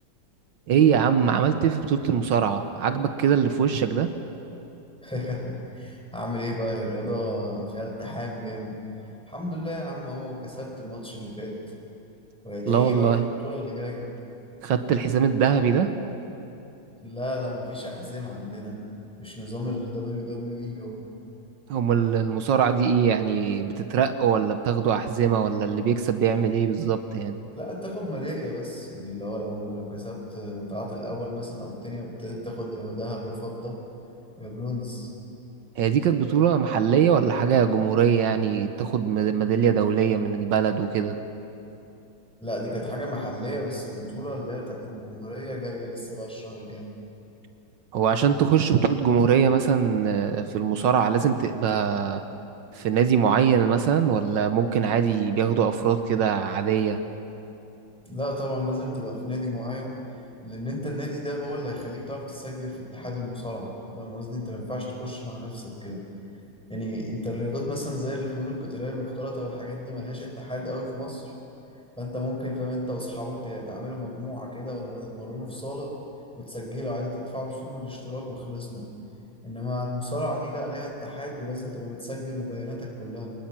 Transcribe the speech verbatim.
ايه يا عم، عملت ايه في بطولة المصارعة؟ عاجبك كده اللي في وشك ده؟ اعمل ايه بقى؟ الرياضة فيها التحام دايما. الحمد لله يا عم، اهو كسبت الماتش اللي فات. لا واديني بقى في والله. البطولة اللي جاية. خدت الحزام الذهبي ده؟ لا لا، مفيش احزمة عندنا. مش نظام ال دبليو دبليو إي ده. هما المصارعة دي ايه يعني؟ بتترقوا ولا بتاخدوا أحزمة ولا اللي بيكسب بيعمل ايه بالظبط يعني؟ لا، بتاخد ميدالية بس، يعني اللي هو لو لو كسبت طلعت الأول مثلا أو التاني، بت- بتاخد ذهب يا فضة يا برونز. هي دي كانت بطولة محلية ولا حاجة جمهورية يعني تاخد ميد- ميدالية دولية من البلد وكده؟ لا، دي كانت حاجة محلية، بس البطولة اللي هي بتاعت الجمهورية جاية لسه بقى الشهر الجاي. هو عشان تخش بطولة جمهورية مثلا آه، في المصارعة لازم تبقى في نادي معين مثلا، ولا ممكن عادي بياخدوا أفراد كده عادية؟ لا طبعا، لازم تبقى في نادي معين. لان انت النادي ده هو اللي هيخليك تعرف تسجل في اتحاد المصارعة. فاهم قصدي؟ انت ما ينفعش تخش مع نفسك كده. يعني انت الرياضات مثلا زي الفنون القتالية المختلطة والحاجات دي ملهاش اتحاد قوي في مصر. فانت ممكن، فاهم، انت واصحابك ت- تعملوا مجموعة كده ولا تتمرنوا في صالة وتسجلوا عادي، تدفعوا رسوم الاشتراك وخلصنا. انما المصارعة دي لا، لها اتحاد ولازم تبقى متسجل ببياناتك كلها.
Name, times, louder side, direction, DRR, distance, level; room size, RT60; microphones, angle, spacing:
voice 1, 0.7-4.1 12.7-13.2 14.6-15.9 21.7-27.4 35.8-41.2 47.9-52.2 52.7-57.0, right 7 dB, 80° right, 8 dB, 1.6 m, -22 dB
voice 2, 5.0-8.8 9.3-11.6 12.4-13.2 13.4-14.1 17.0-18.8 19.2-21.1 27.5-33.8 34.4-35.1 42.4-46.9 58.0-59.9 60.4-66.0 66.7-71.3 72.0-76.0 76.4-78.9 79.4-83.3, left 1 dB, 5° left, -1 dB, 4.3 m, -33 dB
26.0 x 19.5 x 7.5 m, 2.9 s
omnidirectional pair, 2.0 m